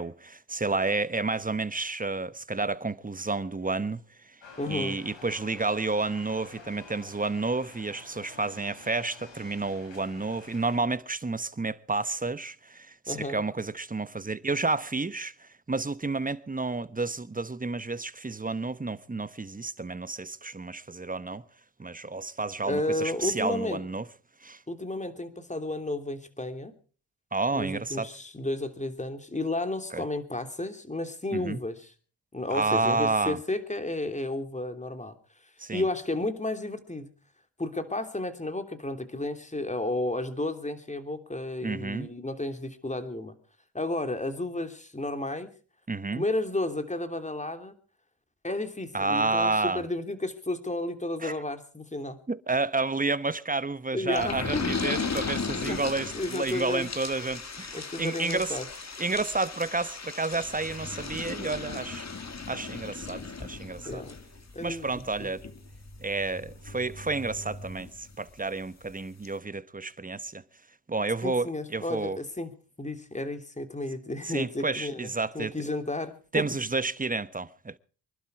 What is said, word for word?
sei lá, é, é mais ou menos uh, se calhar a conclusão do ano. Uhum. E, e depois liga ali ao ano novo e também temos o ano novo e as pessoas fazem a festa, terminam o ano novo e normalmente costuma-se comer passas, sei uhum. que é uma coisa que costumam fazer. Eu já a fiz, mas ultimamente não, das, das últimas vezes que fiz o ano novo não, não fiz isso, também não sei se costumas fazer ou não, mas ou se fazes alguma coisa uh, especial no ano novo. Ultimamente tenho passado o ano novo em Espanha, oh, engraçado. Uns dois ou três anos, e lá não se okay. comem passas, mas sim uhum. uvas. Ou ah. seja, em vez de ser seca, é, é uva normal. Sim. E eu acho que é muito mais divertido. Porque a passa metes na boca e pronto, aquilo enche, ou as dozes enchem a boca e, uhum. e não tens dificuldade nenhuma. Agora, as uvas normais, uhum. comer as dozes a cada badalada é difícil. Ah. Então é super divertido que as pessoas estão ali todas a babar-se no final. A, a Melia mascar uvas já à rapidez para ver se as engolem, engolem toda a gente. É engraçado. Engraçado, por acaso, por acaso essa aí eu não sabia e olha, acho, acho engraçado, acho engraçado. É. Mas pronto, olha, é, foi, foi engraçado também se partilharem um bocadinho e ouvir a tua experiência. Bom, eu vou... Sim, eu vou... Olha, sim, diz, era isso, eu também ia dizer. Sim, pois, exato. Tinha que jantar. Temos os dois que ir então.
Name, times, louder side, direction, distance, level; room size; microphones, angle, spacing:
voice 1, 0.0-4.0 4.7-21.4 21.8-24.1 24.4-24.6 27.3-28.1 29.9-30.0 31.3-31.6 32.5-33.4 35.6-35.8 41.6-42.1 45.9-46.2 48.9-49.9 51.2-51.4 52.3-58.6 59.0-62.1 62.5-64.0 64.6-65.4 66.0-70.4 70.9-72.2 74.2-75.5 76.3-77.8, right 3 dB, 20° right, 1.1 m, -30 dB
sound 1, 4.4-10.8, left 4 dB, 70° left, 7.5 m, -49 dB
voice 2, 4.6-5.0 13.1-13.4 22.7-23.8 24.7-26.7 27.5-31.9 32.3-35.1 35.7-37.1 37.6-43.3 43.7-45.5 46.1-47.7 48.4-52.2 53.9-54.6 55.7-55.8 56.1-56.9 57.7-58.6 63.8-64.2 64.5-65.3 71.2-72.5 72.8-75.1 75.3-76.1, left 2 dB, 15° left, 3.1 m, -32 dB
sound 2, 54.1-68.5 68.9-69.0 69.2-69.3, left 4 dB, 35° left, 2.2 m, -37 dB
25.0 x 12.0 x 4.8 m
supercardioid pair, 50°, 46 cm